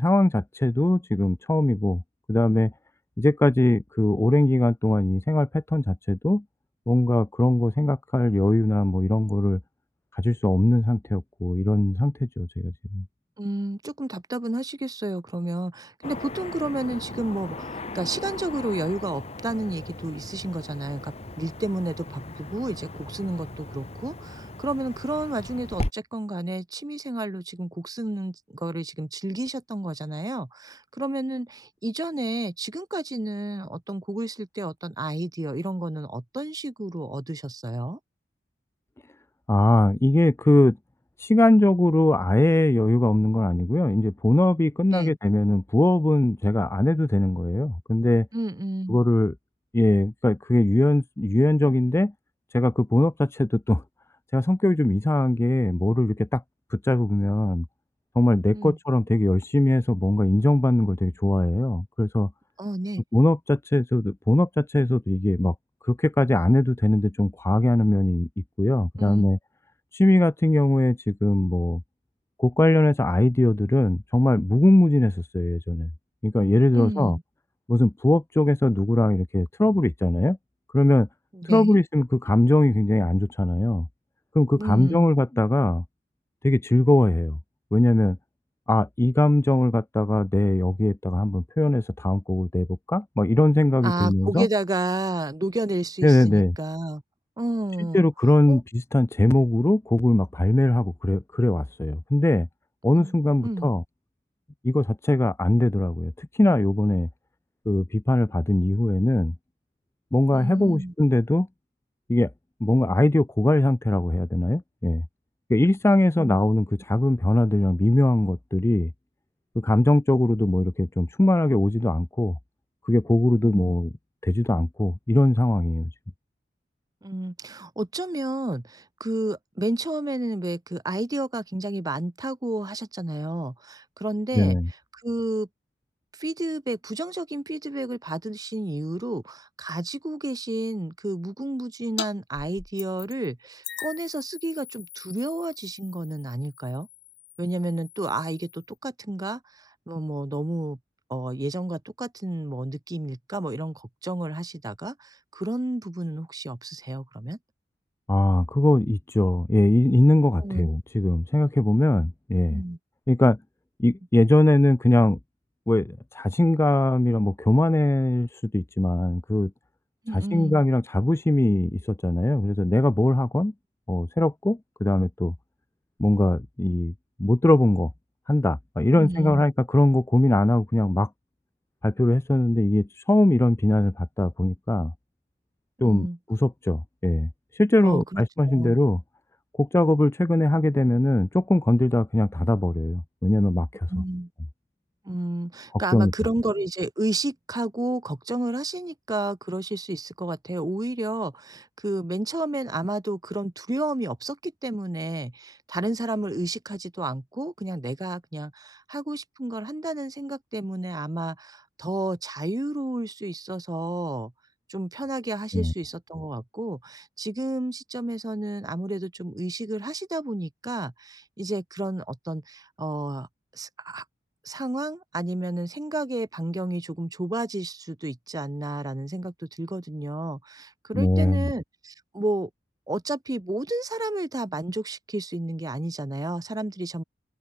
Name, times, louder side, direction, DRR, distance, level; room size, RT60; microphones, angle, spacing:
voice 1, 0.0-2.0 2.3-2.7 3.2-6.4 6.9-9.6 10.1-13.0 39.5-40.8 41.2-48.3 48.9-49.3 49.7-52.1 52.5-53.8 54.3-56.4 56.7-57.6 58.2-62.3 63.1-65.5 65.8-68.3 68.6-69.4 69.9-71.8 72.4-75.9 76.2-77.2 77.7-80.4 80.7-81.1 81.4-83.9 84.3-85.8 86.4-87.4 87.7-88.2 88.7-94.5 96.0-96.5 97.8-102.5 102.8-103.8 104.6-107.1 107.7-109.3 110.1-111.5 112.1-112.3 112.6-115.0 115.5-118.9 119.6-122.4 122.8-123.9 124.2-125.9 134.3-134.7 158.1-162.6 163.1-163.4 163.8-165.2 165.7-169.5 170.1-173.5 173.9-175.3 176.0-176.9 177.2-177.9 178.3-181.1 181.8-184.9 185.8-189.0 189.6-193.9 195.9-196.1 215.5-215.7 230.9-231.5, left 1 dB, 15° left, 0.4 m, -21 dB
voice 2, 13.4-38.0 44.8-45.2 48.3-49.0 58.5-58.8 62.6-63.0 69.0-69.4 76.7-77.2 81.3-81.8 84.6-85.1 93.8-97.0 97.4-98.0 98.5-98.6 102.9-103.1 103.4-103.7 110.3-110.9 116.2-116.4 123.4-123.7 127.0-134.6 134.9-135.5 136.1-146.9 147.4-150.8 151.1-157.4 160.4-160.7 162.5-162.8 170.0-170.6 179.0-179.4 185.8-186.2 187.8-188.8 193.9-194.3 195.0-214.3 214.7-223.3 223.5-224.0 224.4-232.5 232.9-237.0, right 1 dB, 20° right, 0.7 m, -31 dB
Car passing by / Traffic noise roadway noise, 16.0-25.9, left 2 dB, 35° left, 1.8 m, -37 dB
sound 1, 142.0-142.1 142.4-143.3 143.6-148.7, left 8 dB, 70° left, 3.7 m, -40 dB
open air
head